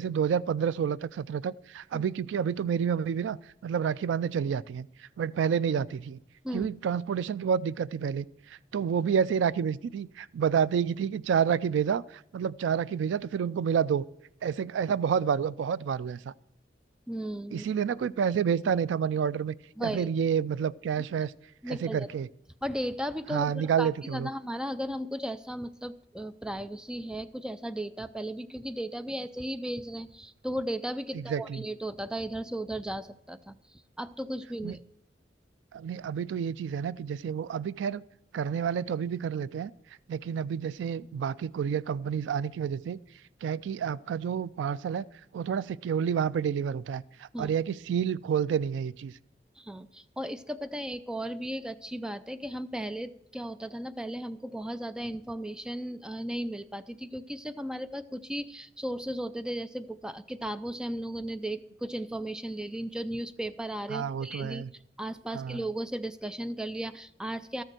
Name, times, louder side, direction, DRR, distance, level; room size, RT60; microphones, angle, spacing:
voice 1, 0.0-3.4 3.6-4.9 5.2-6.2 6.5-14.0 14.4-16.3 17.5-19.5 19.8-21.3 21.7-22.3 23.3-24.3 31.1-31.6 34.6-34.8 35.7-38.0 38.3-39.7 40.1-43.0 43.4-45.0 45.3-49.1 63.9-64.7 65.3-65.6, right 7 dB, 90° right, 18 dB, 0.3 m, -29 dB
voice 2, 17.1-17.7 19.8-20.1 21.6-22.1 22.6-34.8 47.3-47.5 49.6-64.7 65.0-67.6, right 1 dB, 5° right, 12 dB, 0.4 m, -36 dB
13.0 x 6.7 x 6.0 m, 0.76 s
head